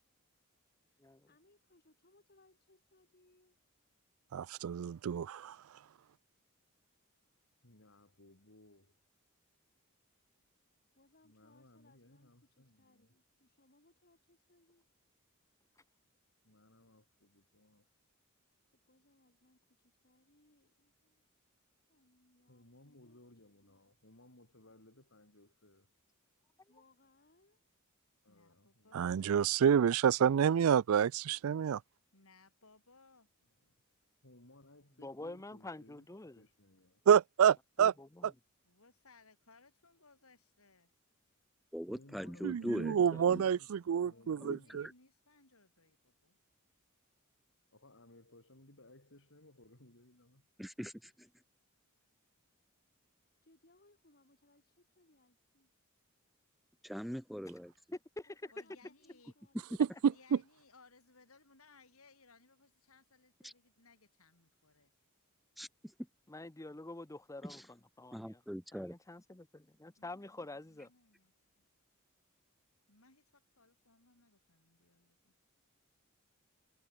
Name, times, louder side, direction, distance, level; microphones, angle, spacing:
voice 1, 0.8-3.6 10.9-14.9 18.7-21.3 21.9-23.2 23.6-23.8 26.7-27.6 53.2-55.7 58.3-59.8, left 2 dB, 45° left, 8.0 m, -69 dB
voice 2, 4.3-5.6 28.9-31.8 37.1-37.9 38.2-38.3 42.4-44.9 60.0-60.1, right 8 dB, 70° right, 0.4 m, -28 dB
voice 3, 7.6-8.9 11.2-13.1 16.4-17.8 22.5-25.9 28.2-29.6 33.6-33.7 34.2-37.0 41.9-44.9 47.7-50.5, left 1 dB, 60° left, 4.7 m, -61 dB
voice 4, 28.3-29.1 32.1-33.3 38.7-40.9 44.1-46.4 58.5-59.3 60.1-64.9 70.0-71.7 72.9-75.3, left 3 dB, 80° left, 5.5 m, -65 dB
voice 5, 35.0-36.4 37.8-38.3 43.1-43.3 57.4-57.5 57.9-58.3 66.3-68.4 68.7-70.9, left 2 dB, 15° left, 0.8 m, -47 dB
voice 6, 41.7-43.4 44.4-44.8 50.6-51.3 56.8-57.7 63.4-63.5 65.6-65.9 67.4-67.6 68.1-68.9, equal, ahead, 0.4 m, -41 dB
head